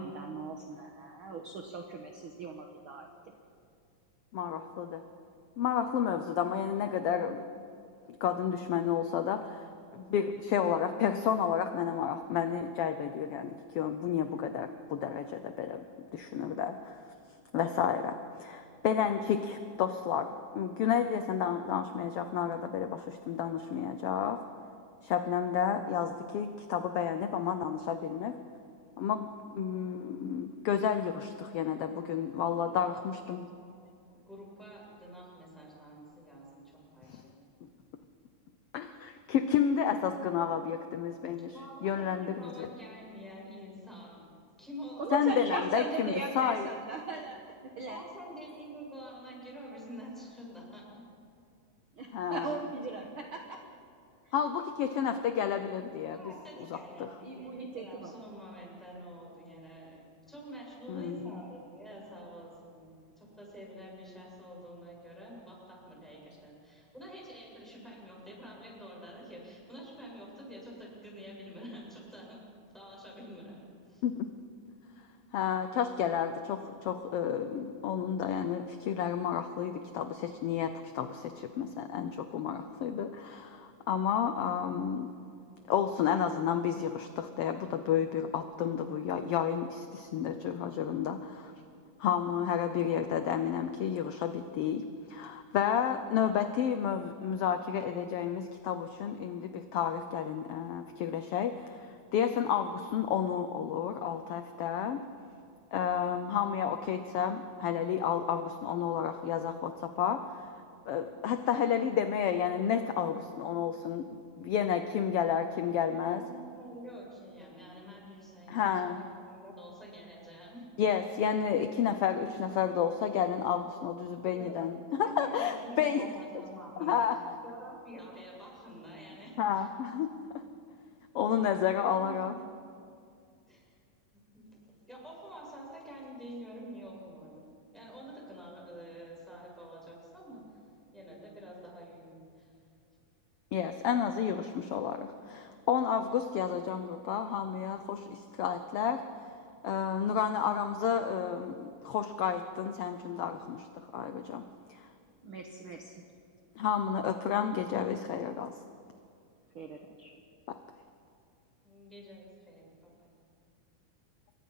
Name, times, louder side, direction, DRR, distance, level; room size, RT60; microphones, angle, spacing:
voice 1, 0.0-3.1 45.0-48.0 52.0-53.6 54.3-54.4 57.2-58.1 155.2-156.0 159.6-160.1, right 4 dB, 50° right, 3 dB, 1.9 m, -39 dB
voice 2, 4.3-5.0 5.6-7.7 8.1-15.8 16.1-17.0 17.5-24.4 25.0-28.4 29.0-33.5 37.1-37.2 38.7-41.5 41.8-42.7 45.1-46.7 52.1-52.6 54.3-56.3 56.7-57.1 60.9-61.4 74.0-74.3 75.3-85.1 85.7-91.5 92.0-105.0 105.7-110.5 110.9-114.1 114.4-116.2 118.5-119.0 120.8-126.1 126.8-127.4 129.4-130.1 131.1-132.3 143.5-149.0 149.6-154.4 154.7-154.9 156.6-158.5, left 8 dB, 70° left, 9 dB, 1.5 m, -31 dB
voice 3, 32.6-33.8 34.3-37.5 41.5-44.2 44.6-45.4 47.9-51.1 52.4-52.5 56.1-72.4 72.7-73.6 73.9-74.0 116.0-120.7 124.3-127.1 127.4-129.7 131.8-132.4 133.5-133.7 134.1-134.6 134.9-137.4 137.7-140.4 140.9-142.5 161.6-163.1, equal, ahead, -4 dB, 7.4 m, -48 dB
28.0 x 23.0 x 5.6 m, 2.3 s
omnidirectional pair, 3.4 m